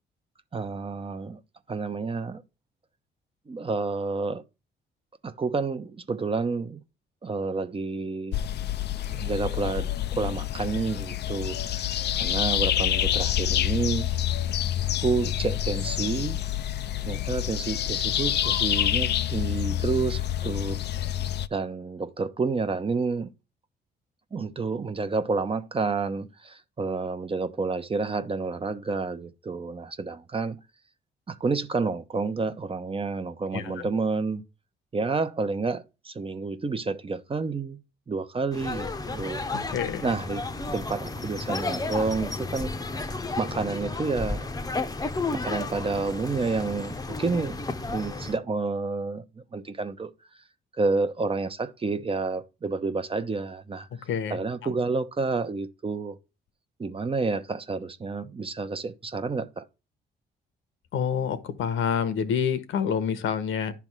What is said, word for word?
Eee, apa namanya, eee, aku kan kebetulan, eee, lagi jaga pola pola makan nih gitu. Karena beberapa minggu terakhir ini aku cek tensi, ternyata tensi tensiku tensinya tinggi terus gitu, dan dokter pun nyaranin untuk menjaga pola makan, eee, menjaga pola istirahat dan olahraga gitu. Nah, sedangkan aku nih suka nongkrong Kak, orangnya, nongkrong sama Iya. temen-temen, ya paling nggak seminggu itu bisa tiga kali, dua kali gitu. Oke. Nah, di tempat aku biasa nongkrong itu kan makanannya tuh ya makanan pada umumnya yang mungkin, mmm, tidak mementingkan untuk ke orang yang sakit, ya bebas-bebas aja. Nah, Oke. kadang-kadang aku galau Kak, gitu. Gimana ya Kak seharusnya? Bisa kasih aku saran nggak Kak? Oh, aku paham. Jadi kalau misalnya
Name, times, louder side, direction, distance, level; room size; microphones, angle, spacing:
voice 1, 0.5-1.4 1.7-2.4 3.5-4.4 5.2-6.8 7.2-8.4 9.1-14.1 15.0-16.4 17.0-20.8 21.5-23.3 24.3-30.6 31.3-34.4 34.9-37.8 38.1-39.4 40.0-42.7 43.4-44.5 45.3-47.6 47.9-49.2 49.5-50.1 50.8-53.9 54.3-56.2 56.8-59.6, right 4 dB, 25° right, 0.8 m, -29 dB
sound 1, 8.3-21.5, left 12 dB, 60° left, 0.5 m, -27 dB
voice 2, 33.5-33.9 39.5-40.0 54.1-54.4 60.9-63.7, left 7 dB, 80° left, 1.2 m, -27 dB
sound 2, 38.5-48.4, left 3 dB, 20° left, 0.8 m, -32 dB
10.5 x 3.5 x 6.0 m
cardioid pair, 90°, 20 cm